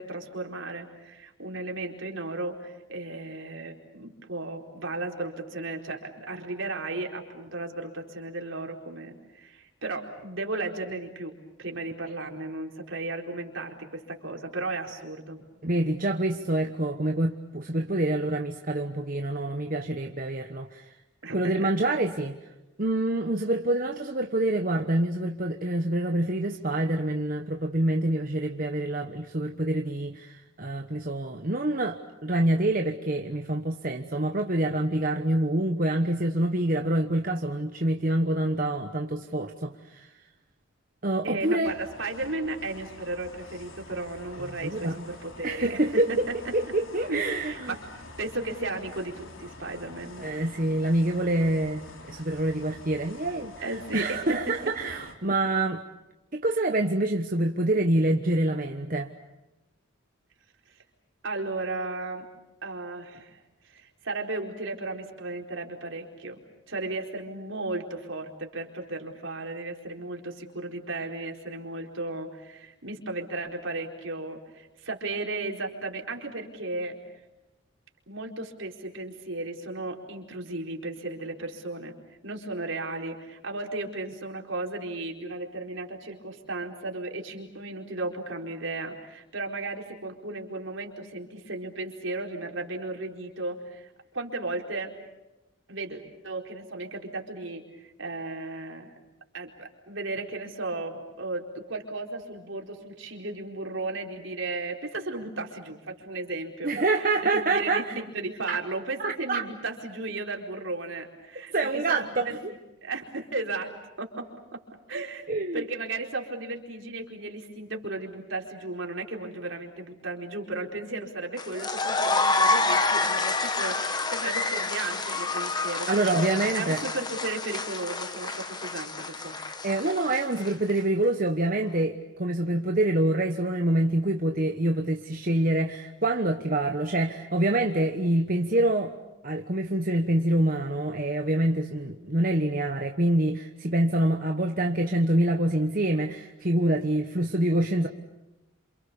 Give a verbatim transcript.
trasformare un elemento in oro eh, può, va alla svalutazione, cioè arriverai appunto alla svalutazione dell'oro come... Però devo leggerne di più prima di parlarne, non saprei argomentarti questa cosa, però è assurdo. Vedi, già questo, ecco, come superpotere allora mi scade un pochino, no? Non mi piacerebbe averlo. Quello del mangiare, sì. Mm, un, superpotere, un altro superpotere, guarda, il mio superpotere, eh, supereroe preferito è Spider-Man, probabilmente mi piacerebbe avere la, il superpotere di, uh, che ne so, non ragnatele perché mi fa un po' senso, ma proprio di arrampicarmi ovunque, anche se io sono pigra, però in quel caso non ci metti manco tanta, tanto sforzo. Uh, eh, oppure... No, guarda, Spider-Man è il mio supereroe preferito, però non vorrei i suoi superpoteri. Ma penso che sia amico di tutti, Spider-Man. Eh sì, l'amichevole supereroe di quartiere. Eh sì. Ma che cosa ne pensi invece del superpotere di leggere la mente? Allora, uh, sarebbe utile, però mi spaventerebbe parecchio. Cioè devi essere molto forte per poterlo fare, devi essere molto sicuro di te, devi essere molto... Mi spaventerebbe parecchio sapere esattamente, anche perché molto spesso i pensieri sono intrusivi, i pensieri delle persone, non sono reali. A volte io penso una cosa di, di una determinata circostanza dove, e cinque minuti dopo cambio idea, però magari se qualcuno in quel momento sentisse il mio pensiero rimarrebbe inorridito. Quante volte vedo, che ne so, mi è capitato di eh, vedere, che ne so, qualcosa sul bordo, sul ciglio di un burrone, di dire, pensa se lo buttassi giù, faccio un esempio, di dire l'istinto di farlo, pensa se mi buttassi giù io dal burrone. Sei un gatto! Esatto. Perché magari soffro di vertigini e quindi l'istinto è quello di buttarsi giù, ma non è che voglio veramente buttarmi giù, però il pensiero sarebbe quello che sarebbe fuorviante il pensiero. Allora, ovviamente è un superpotere pericoloso, sono troppo pesante questo. Eh, no, no, è un superpotere pericoloso e ovviamente come superpotere lo vorrei solo nel momento in cui pote, io potessi scegliere quando attivarlo, cioè ovviamente il pensiero, come funziona il pensiero umano è ovviamente non è lineare, quindi si pensano a volte anche centomila cose insieme, figurati il flusso di coscienza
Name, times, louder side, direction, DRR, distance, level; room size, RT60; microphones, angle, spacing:
voice 1, 0.0-11.3 11.6-15.4 21.2-21.7 41.2-45.8 47.1-47.8 48.2-50.3 53.6-54.4 54.6-54.7 55.2-55.3 61.2-62.3 62.6-63.4 63.7-66.4 66.7-77.0 78.1-81.9 82.2-94.9 95.7-98.9 99.3-106.7 107.0-112.0 112.2-112.4 112.8-113.7 114.0-114.6 114.9-115.2 115.5-126.1 126.5-129.4, right 2 dB, 70° right, 1 dB, 4.4 m, -35 dB
voice 2, 15.6-20.9 21.3-22.4 22.8-40.1 41.0-41.7 44.6-45.0 45.4-46.3 46.5-47.7 50.2-53.5 53.9-55.8 56.3-59.1 106.6-107.9 108.5-108.6 109.0-109.4 111.5-112.5 115.3-115.6 125.8-126.8 129.6-138.9 139.2-147.9, right 1 dB, 40° right, 3 dB, 1.2 m, -26 dB
sound 1, 41.6-55.1, left 2 dB, 80° left, 3.3 m, -47 dB
sound 2, 121.4-130.7, left 3 dB, 20° left, 1.3 m, -28 dB
28.0 x 28.0 x 7.1 m, 1.0 s
head